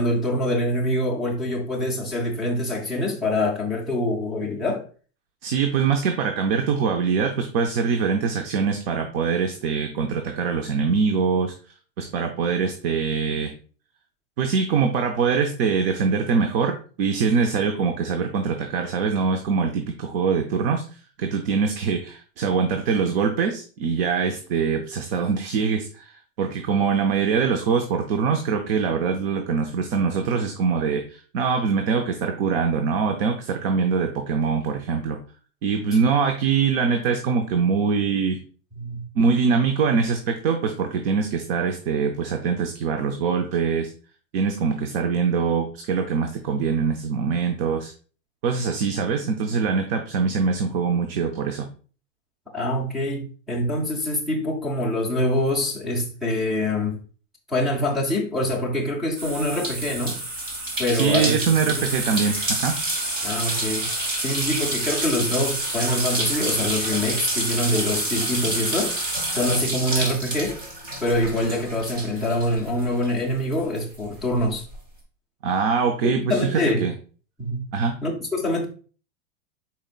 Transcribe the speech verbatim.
el turno del enemigo o el tuyo, puedes hacer diferentes acciones para cambiar tu habilidad. Sí, pues más que para cambiar tu jugabilidad, pues puedes hacer diferentes acciones para poder este, contraatacar a los enemigos, pues para poder este, pues sí, como para poder este, defenderte mejor. Y si es necesario como que saber contraatacar, ¿sabes? No es como el típico juego de turnos que tú tienes que pues, aguantarte los golpes y ya este, pues hasta donde llegues. Porque como en la mayoría de los juegos por turnos, creo que la verdad lo que nos frustra a nosotros es como de, no, pues me tengo que estar curando, ¿no? O tengo que estar cambiando de Pokémon, por ejemplo. Y pues no, aquí la neta es como que muy, muy dinámico en ese aspecto, pues porque tienes que estar este, pues atento a esquivar los golpes, tienes como que estar viendo pues, qué es lo que más te conviene en estos momentos, cosas así, ¿sabes? Entonces la neta, pues a mí se me hace un juego muy chido por eso. Ah, ok. Entonces es tipo como los nuevos, este, um, Final Fantasy, o sea, porque creo que es como un R P G, ¿no? Pero Sí, es un R P G también, ajá. Ah, ok. Sí, sí, porque creo que los nuevos Final Fantasy, o sea, los remakes que hicieron de los circuitos y eso, son así como un R P G, pero igual ya que te vas a enfrentar a un, a un nuevo enemigo, es por turnos. Ah, ok, pues fíjate Justamente, que, ajá. no, pues justamente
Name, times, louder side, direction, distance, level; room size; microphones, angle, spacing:
voice 1, 0.0-4.9 38.7-39.0 52.5-57.0 57.5-60.2 60.8-61.4 61.7-61.9 63.2-63.9 64.2-69.0 69.3-70.6 71.0-74.7 76.0-76.9 77.4-77.7 78.0-78.6, left 1 dB, ahead, 0.3 m, -25 dB
voice 2, 5.4-11.5 12.0-13.5 14.4-20.8 21.2-35.2 35.6-38.4 39.2-43.9 44.3-47.9 48.4-51.7 60.9-62.8 75.4-76.9 77.7-78.0, right 5 dB, 50° right, 0.6 m, -23 dB
Bath Filling (No Plug), 59.2-73.2 73.5-74.7, right 1 dB, 25° right, 1.1 m, -28 dB
5.1 x 4.3 x 2.4 m
supercardioid pair, 155°, 38 cm